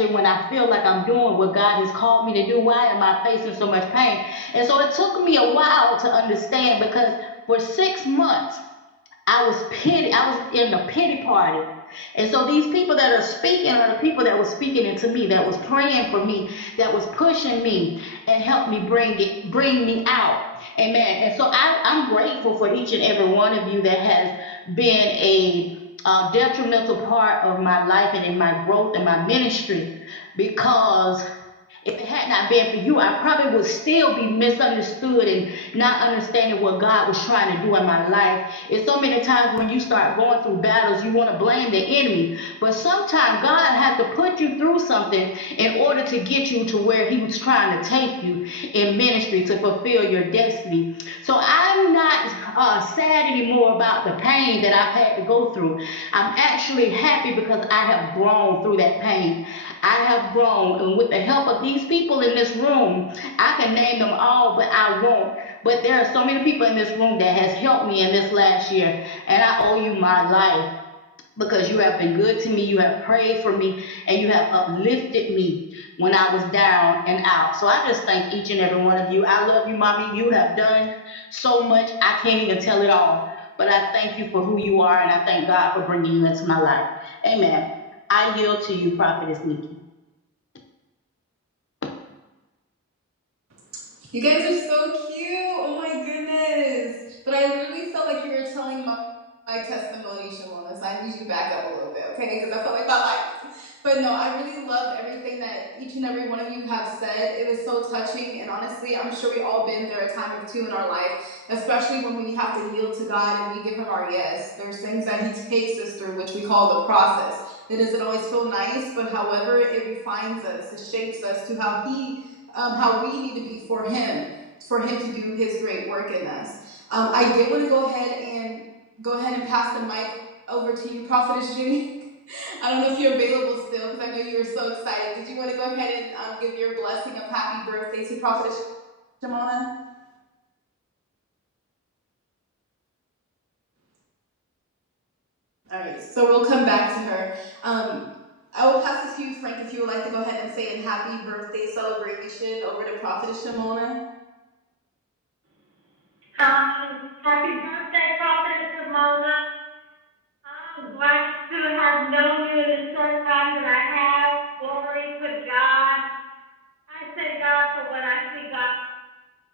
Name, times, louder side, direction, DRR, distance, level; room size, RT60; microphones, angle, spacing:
voice 1, 0.0-8.6 9.3-25.7 26.0-31.3 32.0-70.7 71.4-87.7 88.1-89.6, left 3 dB, 55° left, 4 dB, 0.7 m, -19 dB
voice 2, 94.1-96.9 97.3-99.0 99.5-103.2 103.5-122.1 122.5-124.2 124.7-128.6 129.0-130.1 130.5-131.8 132.3-138.6 139.2-139.7 145.7-148.0 148.5-154.0, right 1 dB, 85° right, -5 dB, 2.1 m, -24 dB
voice 3, 156.3-157.0 157.2-159.4 160.4-164.3 164.6-166.0 166.9-168.7, right 1 dB, 65° right, -5 dB, 2.0 m, -22 dB
9.0 x 4.1 x 2.9 m, 1.1 s
head